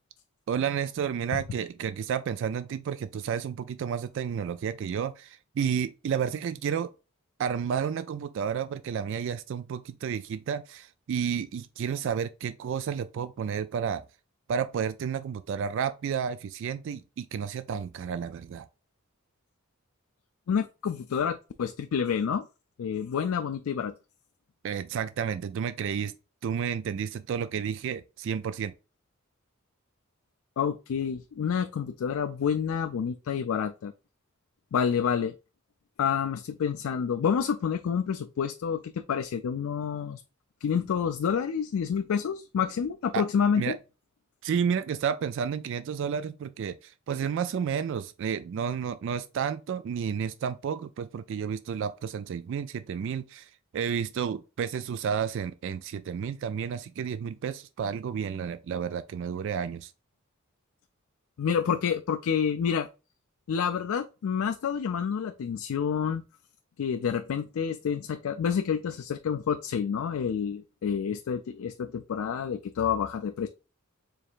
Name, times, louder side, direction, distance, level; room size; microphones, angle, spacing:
voice 1, 0.5-6.9 7.4-14.0 14.5-18.6 24.6-26.1 26.4-28.7 43.1-43.3 43.6-43.8 44.4-59.9, right 7 dB, 60° right, 0.3 m, -31 dB
voice 2, 20.5-22.5 22.8-23.9 30.6-33.9 34.7-35.3 36.0-40.2 40.6-43.8 61.4-62.9 63.5-66.2 66.8-73.5, left 7 dB, 80° left, 0.4 m, -28 dB
4.6 x 3.2 x 2.4 m
head